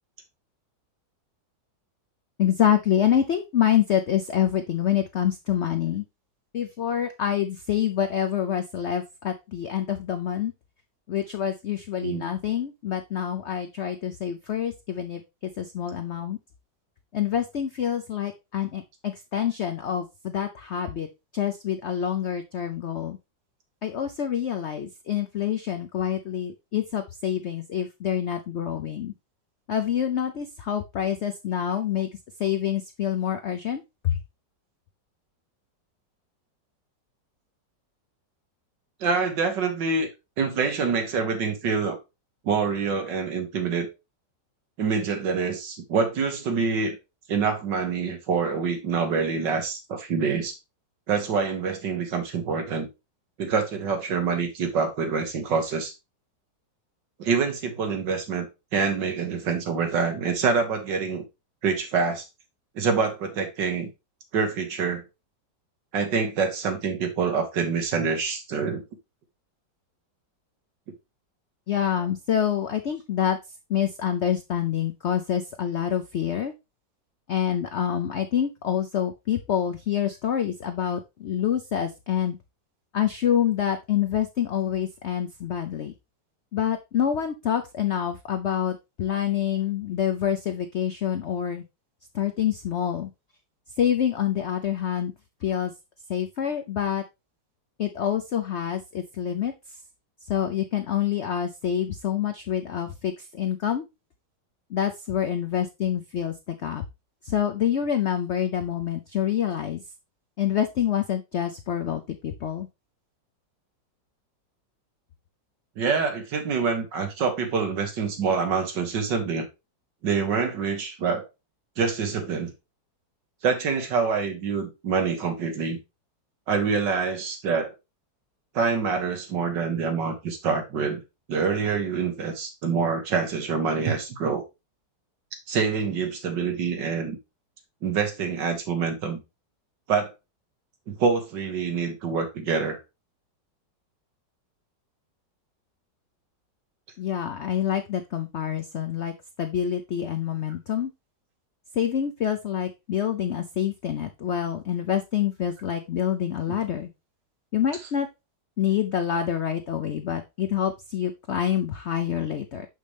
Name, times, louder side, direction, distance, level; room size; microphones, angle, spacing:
voice 1, 2.4-6.0 6.5-10.5 11.1-15.2 15.6-16.4 17.1-21.1 21.3-23.2 23.8-29.1 29.7-32.1 32.4-34.2 71.7-73.4 73.7-76.5 77.3-82.4 82.9-85.9 86.5-91.6 92.1-93.1 93.8-95.1 95.4-95.7 96.1-97.0 97.8-99.5 100.3-103.9 104.7-106.8 107.2-109.8 110.4-112.7 147.0-150.9 151.7-156.9 157.5-158.1 158.6-162.7, left 9 dB, 80° left, 0.6 m, -26 dB
voice 2, 39.0-40.1 40.4-42.0 42.4-43.9 44.8-47.0 47.3-50.6 51.1-52.9 53.4-55.9 57.2-58.5 58.7-61.2 61.6-62.2 62.8-63.9 64.3-65.0 65.9-68.8 115.8-119.5 120.0-121.3 121.8-122.5 123.4-125.8 126.5-127.7 128.5-131.0 131.3-134.4 135.5-137.2 137.8-139.2 139.9-140.1 140.9-142.8, right 5 dB, 75° right, 2.0 m, -26 dB
6.3 x 5.9 x 3.4 m
omnidirectional pair, 1.9 m